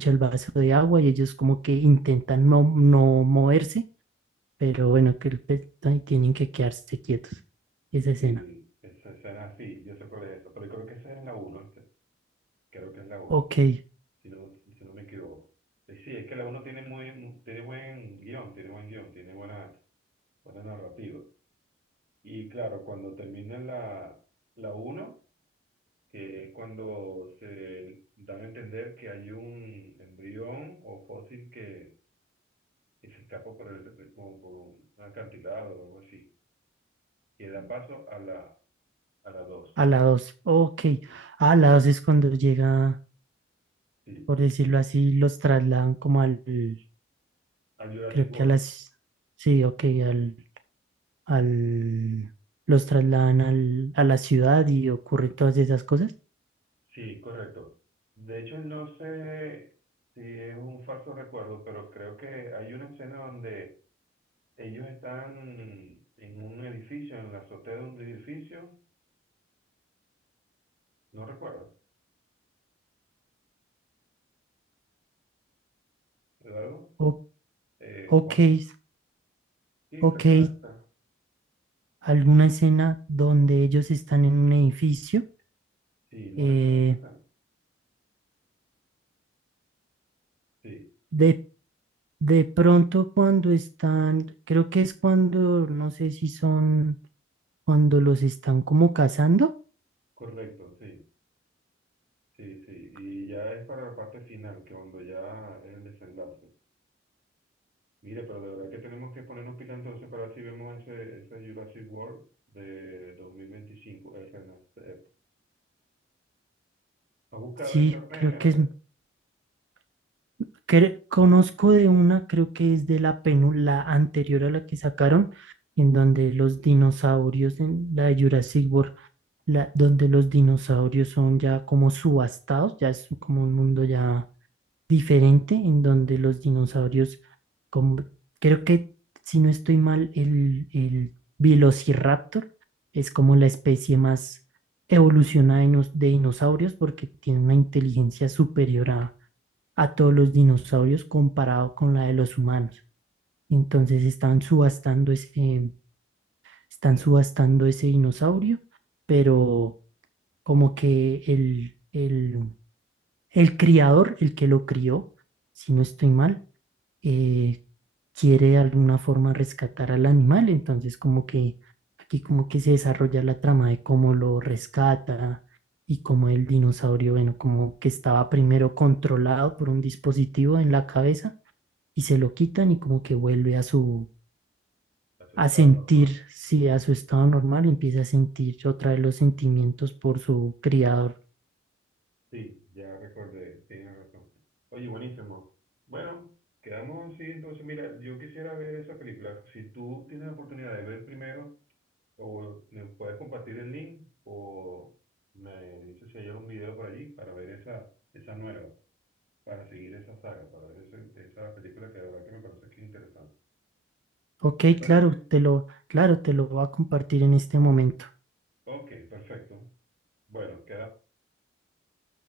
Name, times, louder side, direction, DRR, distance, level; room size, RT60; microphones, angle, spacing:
voice 1, 0.0-3.8 4.6-7.4 7.9-8.4 13.3-13.8 39.8-43.0 44.3-46.8 48.1-48.7 49.4-50.3 51.3-52.3 52.7-56.1 77.0-77.1 78.1-78.6 80.0-80.5 82.0-85.2 86.4-87.0 91.1-91.3 92.2-97.0 97.7-99.5 117.7-117.9 118.2-118.7 120.7-129.1 129.5-134.2 134.9-137.2 137.7-138.0 138.4-138.8 139.3-141.1 141.4-142.4 142.9-144.4 144.9-149.1 149.8-152.7 153.5-155.7 156.5-156.6 156.8-158.6 159.1-159.7 160.5-162.5 163.3-165.0 165.6-166.4 167.0-167.6 168.2-171.5 172.1-175.4 175.9-181.3 182.0-184.1 185.4-191.1 214.4-218.1, right 4 dB, 90° right, 12 dB, 0.5 m, -21 dB
voice 2, 8.2-11.8 12.7-13.4 14.2-15.5 15.9-19.8 20.4-21.2 22.2-24.2 24.6-25.2 26.1-31.9 33.0-36.3 37.4-38.5 39.2-39.7 41.1-41.2 44.1-44.3 47.8-48.6 56.9-57.7 58.2-59.7 60.2-63.7 64.6-68.7 71.1-71.7 76.4-76.9 77.8-78.5 79.9-80.8 86.1-87.2 90.6-90.9 100.2-101.0 102.4-106.5 108.0-112.2 112.5-115.0 117.3-118.6 135.2-135.5 156.9-157.1 185.3-186.1 192.3-194.2 194.7-195.4 195.9-196.3 196.6-201.5 202.2-204.9 205.3-207.9 208.1-208.7 209.5-213.3 214.7-215.2 218.7-219.7 220.3-220.9, right 1 dB, 55° right, 3 dB, 2.8 m, -41 dB
7.0 x 6.1 x 6.3 m, 0.35 s
head